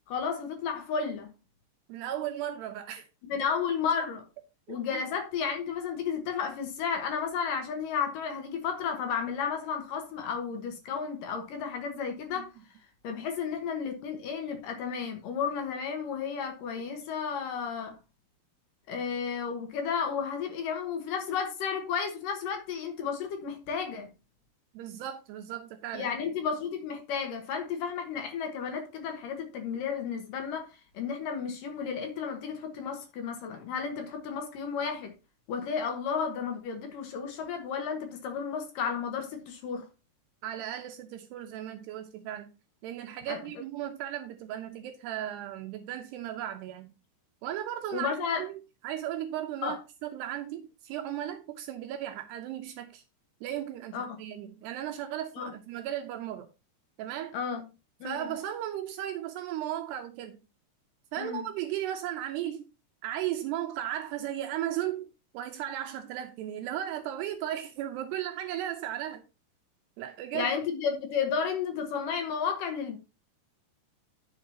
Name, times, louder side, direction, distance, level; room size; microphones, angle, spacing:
voice 1, 0.1-1.3 3.3-4.2 4.7-12.5 13.0-18.0 18.9-24.1 25.9-30.7 30.9-35.1 35.5-39.9 43.3-43.4 47.9-48.5 49.6-49.8 53.9-54.2 55.4-55.5 57.3-57.6 58.0-58.3 61.2-61.4 70.3-73.0, left 6 dB, 65° left, 2.4 m, -32 dB
voice 2, 1.9-3.1 4.7-5.0 12.4-12.5 24.7-26.1 40.4-42.5 42.8-46.9 47.4-48.5 48.8-53.0 53.4-56.5 57.0-57.4 58.0-60.4 61.1-62.7 63.0-65.1 65.3-69.2 70.0-70.5, right 11 dB, 80° right, 2.8 m, -36 dB
11.5 x 7.0 x 2.8 m
omnidirectional pair, 5.0 m